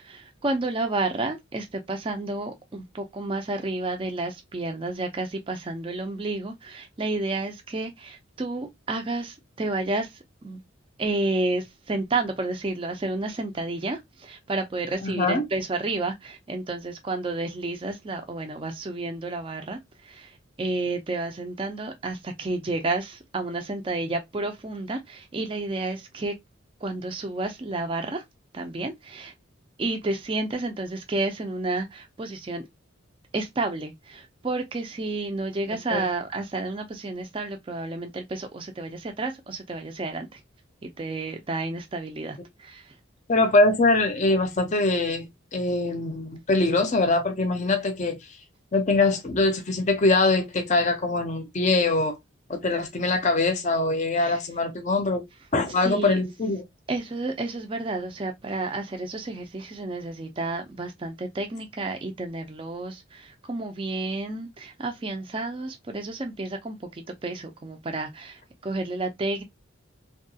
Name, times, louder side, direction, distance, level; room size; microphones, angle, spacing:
voice 1, 0.0-10.6 11.0-26.3 26.8-28.2 28.5-29.3 29.8-32.7 33.3-40.4 40.8-42.9 54.2-54.4 55.8-56.2 56.9-69.4, right 2 dB, 25° right, 0.4 m, -31 dB
voice 2, 15.0-15.4 35.9-36.0 43.3-45.3 45.5-48.2 48.7-52.2 52.5-55.2 55.5-56.6, left 2 dB, 35° left, 0.5 m, -23 dB
2.8 x 2.3 x 2.6 m
head